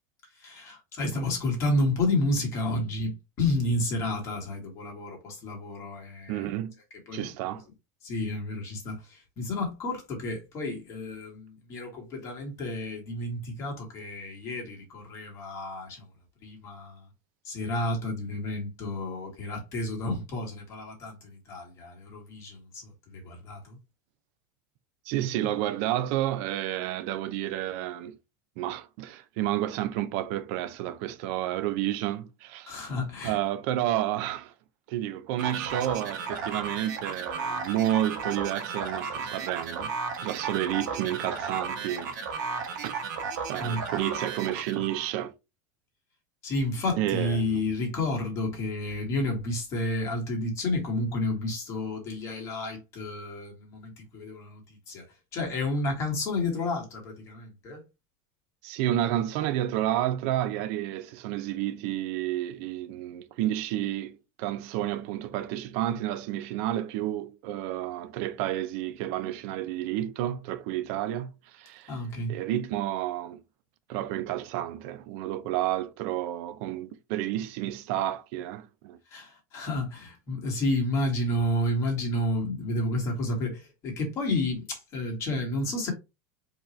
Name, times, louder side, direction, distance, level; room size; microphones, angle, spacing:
voice 1, 0.4-6.5 6.9-7.3 8.0-16.0 16.4-17.0 17.4-23.8 32.7-33.4 43.6-43.8 46.4-55.0 55.3-57.8 71.9-72.4 79.1-85.9, left 1 dB, 30° left, 1.7 m, -31 dB
voice 2, 6.3-6.7 7.1-7.6 25.1-28.2 28.6-32.9 33.2-34.5 34.9-39.9 40.2-42.9 43.5-45.3 47.0-47.6 58.6-71.9 72.3-73.4 73.9-79.0, right 13 dB, 50° right, 0.5 m, -30 dB
sound 1, 35.4-45.1, right 5 dB, 80° right, 1.1 m, -34 dB
4.4 x 2.9 x 3.1 m
supercardioid pair, 170°, 10 cm